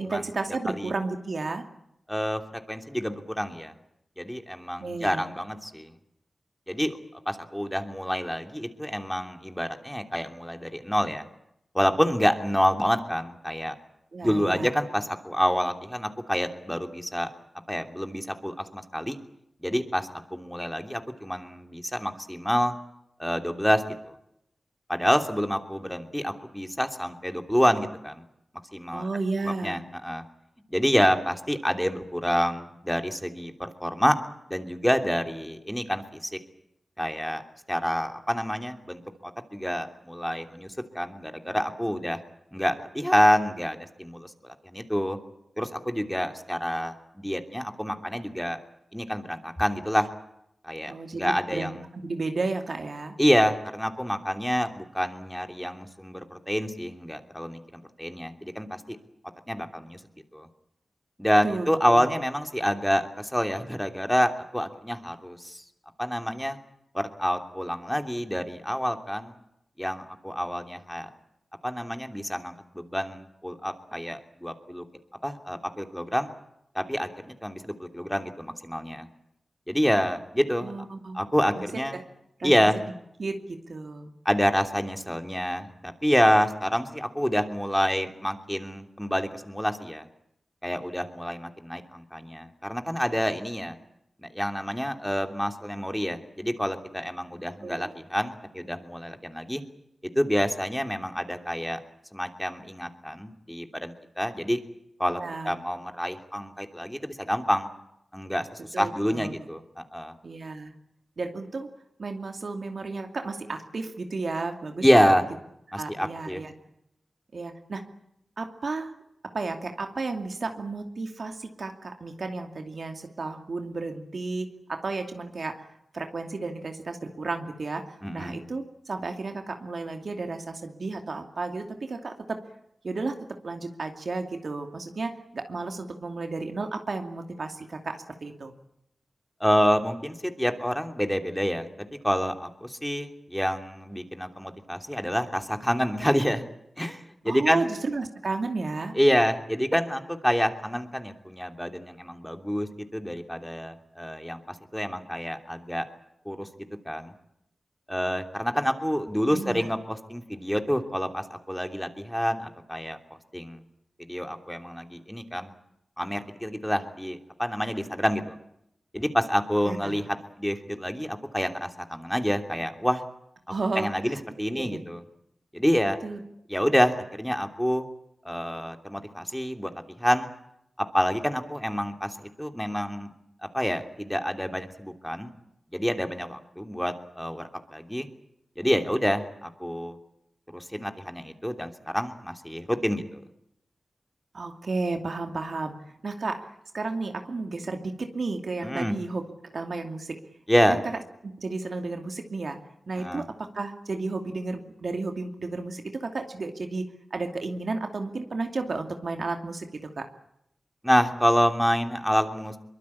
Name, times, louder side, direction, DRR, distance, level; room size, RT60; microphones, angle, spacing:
voice 1, 0.0-1.7 4.8-5.3 14.1-14.7 28.9-29.8 50.9-53.2 61.4-62.0 80.6-81.2 81.9-82.1 82.4-82.8 83.2-84.1 97.6-97.9 105.2-105.5 108.7-109.3 110.2-110.7 111.2-111.7 112.0-115.2 115.8-116.5 117.3-117.9 118.4-118.9 119.2-125.6 125.9-132.4 132.8-138.5 147.3-149.0 159.3-159.7 169.6-169.9 173.5-174.2 174.6-174.8 176.0-176.2 194.3-195.8 196.0-200.2 200.7-200.8 201.2-210.1, right 3 dB, 70° right, 5 dB, 2.6 m, -33 dB
voice 2, 2.1-2.4 2.7-3.7 4.2-5.9 6.7-7.0 7.3-11.2 11.7-13.7 14.2-17.3 17.7-19.2 19.6-22.7 23.2-24.1 24.9-28.2 28.7-29.1 29.4-30.2 30.7-34.2 34.5-36.3 37.0-37.4 37.7-42.2 42.5-45.2 45.6-48.6 48.9-50.1 50.6-51.8 53.2-59.0 59.5-60.0 60.3-60.5 61.2-65.6 66.0-66.6 66.9-69.3 69.8-71.1 71.6-74.8 75.2-76.3 76.7-79.1 79.7-80.7 81.1-82.0 82.4-82.8 84.2-90.1 90.6-93.8 94.2-99.6 100.0-101.8 102.1-104.6 105.0-107.7 108.1-108.5 108.8-109.6 109.9-110.1 114.8-115.3 115.7-116.4 128.0-128.4 139.4-146.5 146.8-147.7 148.9-154.4 154.7-155.9 156.2-156.5 156.8-157.1 157.9-163.0 163.3-163.6 164.0-165.5 166.0-168.4 168.9-173.0 173.7-175.0 175.5-176.0 176.5-177.9 178.2-179.7 180.0-180.3 180.9-183.1 183.5-185.3 185.7-188.1 188.6-190.0 190.5-193.2 198.6-198.9 200.5-200.8 203.0-203.3 210.8-212.6, equal, 5° left, 6 dB, 3.1 m, -27 dB
23.5 x 22.0 x 8.7 m, 0.78 s
cardioid pair, 45°, 0 cm